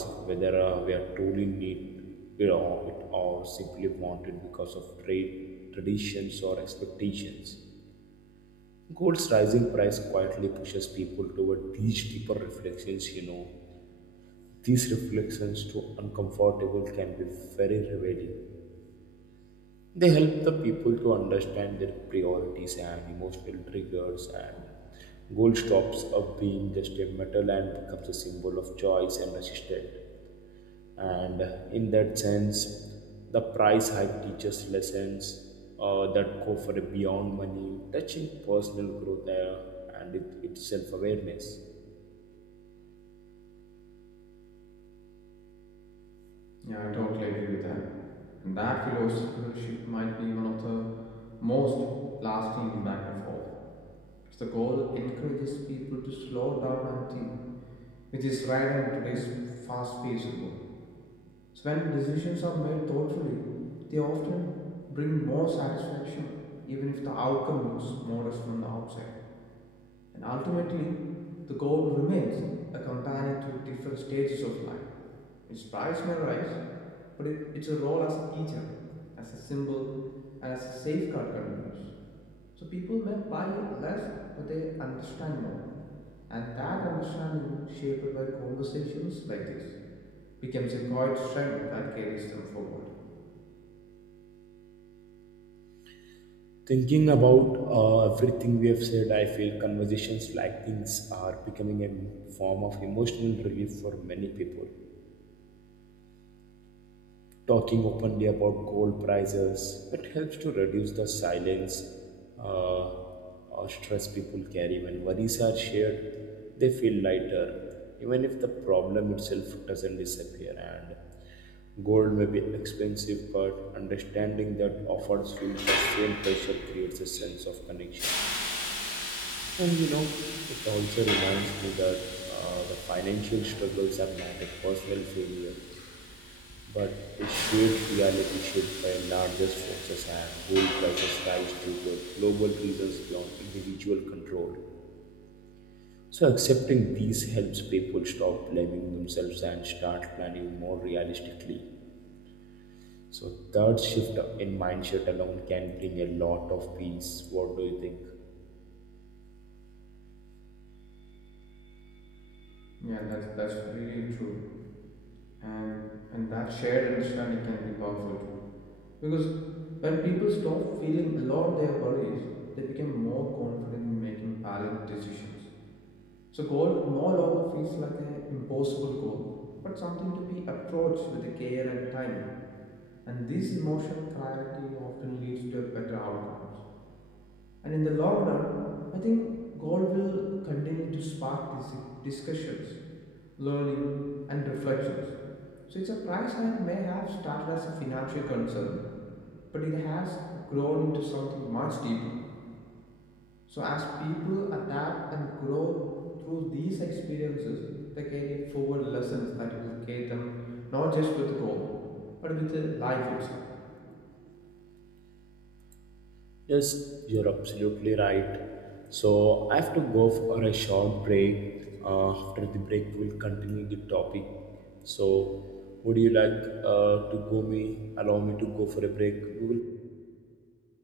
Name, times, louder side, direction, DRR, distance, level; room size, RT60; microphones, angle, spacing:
voice 1, 0.0-1.8 2.4-2.8 3.1-4.2 5.1-5.3 5.8-6.6 7.0-7.1 9.0-10.5 11.0-12.0 12.3-12.5 12.9-13.4 14.7-15.6 16.0-17.3 17.6-18.3 20.0-21.8 22.1-24.5 25.3-27.7 28.1-29.8 31.0-32.7 33.3-35.3 35.8-39.6 40.0-40.2 40.6-41.4 96.7-101.3 101.6-102.1 102.4-103.7 104.0-104.3 104.6-104.7 107.5-109.7 110.1-111.8 112.4-112.9 113.6-114.0 114.3-115.9 116.6-117.5 118.0-118.3 118.7-119.4 119.7-120.8 121.8-122.4 122.8-126.4 126.7-127.4 127.7-127.9 129.6-130.1 130.7-132.0 132.3-134.3 134.6-135.5 136.8-136.9 137.2-139.8 140.1-144.0 144.3-144.5 146.2-151.1 151.5-151.6 153.2-157.9 216.5-216.7 217.1-218.2 218.9-221.3 221.8-224.0 224.9-225.3 225.8-226.3 226.6-229.1 229.4-229.6, right 5 dB, 50° right, 8 dB, 0.3 m, -28 dB
voice 2, 46.6-47.9 48.4-50.9 51.4-51.9 52.2-53.5 54.4-57.3 58.1-59.3 59.6-60.5 61.6-63.5 63.9-64.6 64.9-66.4 66.7-69.1 70.1-71.0 71.5-72.4 72.7-74.8 75.5-76.6 77.2-78.7 79.2-80.0 80.4-81.7 82.6-85.6 86.3-89.6 90.4-92.8 162.8-164.5 165.4-168.3 169.0-169.3 169.8-172.3 172.6-175.3 176.3-179.3 179.6-182.3 183.1-186.3 187.6-188.6 188.9-189.3 189.5-192.7 193.4-193.9 194.3-195.1 195.7-198.8 199.5-200.2 200.5-202.1 203.5-205.9 206.3-210.4 210.7-211.7 212.2-213.3, equal, 30° left, -2 dB, 1.0 m, -31 dB
Hiss, 125.1-143.7, left 1 dB, 50° left, 1.4 m, -36 dB
8.9 x 4.5 x 4.1 m, 2.3 s
head